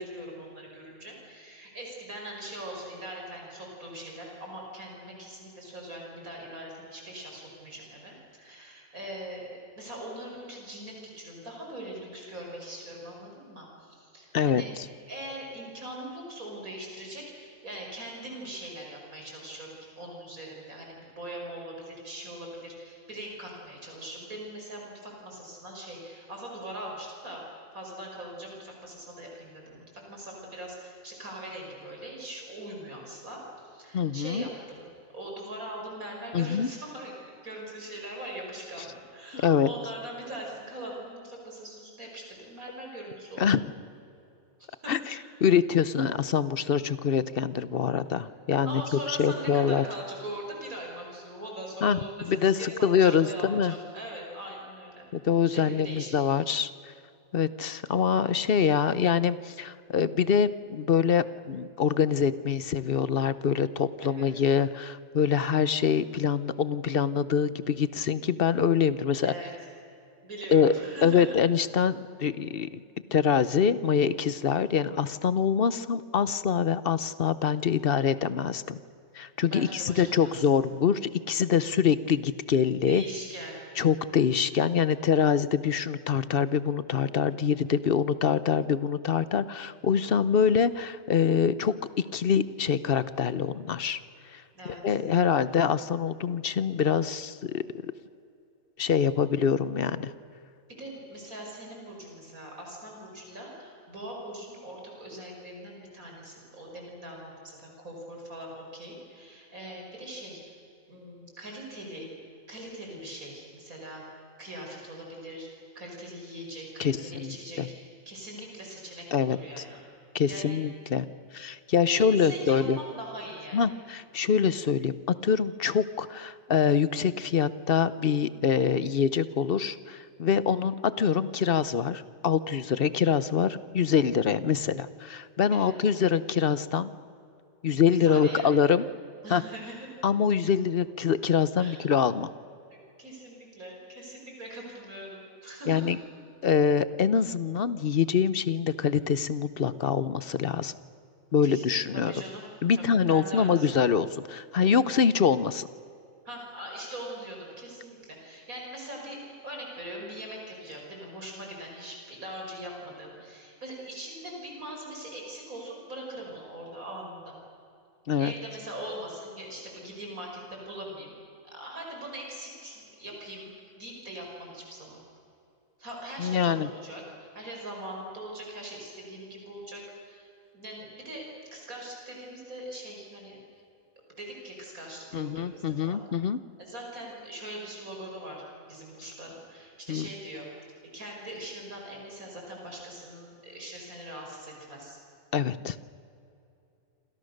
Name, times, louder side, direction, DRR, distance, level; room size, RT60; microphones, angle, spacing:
voice 1, 0.0-9.5 9.8-14.7 15.1-27.4 27.7-34.8 35.1-43.5 44.6-45.2 48.1-48.2 48.6-55.1 55.4-56.1 58.5-58.6 64.0-64.3 69.2-69.5 70.2-71.4 74.6-74.7 79.4-80.5 82.9-84.2 94.5-94.8 95.1-95.3 100.8-110.4 110.9-112.1 112.5-114.0 114.4-115.5 115.8-117.6 118.1-119.8 120.3-120.6 121.9-123.8 130.3-130.5 135.5-135.7 137.9-138.5 139.2-139.9 141.6-141.8 142.7-146.0 151.4-152.4 152.7-153.7 156.2-167.4 168.2-171.1 171.4-173.5 173.8-175.0 175.8-180.3 180.5-181.2 181.5-183.4 184.2-186.0 186.6-190.5 190.9-195.0, right 1 dB, 80° right, -1 dB, 5.9 m, -41 dB
voice 2, 33.9-34.4 36.3-36.7 39.3-39.7 43.4-43.6 44.9-45.0 45.4-48.8 49.1-49.8 51.8-53.7 55.1-56.7 57.3-69.3 70.5-70.7 71.0-72.8 73.1-78.8 79.1-83.0 83.8-94.0 94.3-97.9 98.8-100.1 116.8-117.7 119.1-119.6 120.1-121.1 121.3-122.8 123.5-136.9 137.6-138.8 139.3-139.4 140.0-142.3 145.7-146.0 146.4-150.7 151.3-152.1 152.6-155.6 168.1-168.3 176.2-176.7 185.1-186.4 189.9-190.1 195.3-195.8, left 7 dB, 50° left, 15 dB, 0.8 m, -25 dB
28.0 x 27.0 x 6.6 m, 2.6 s
omnidirectional pair, 1.5 m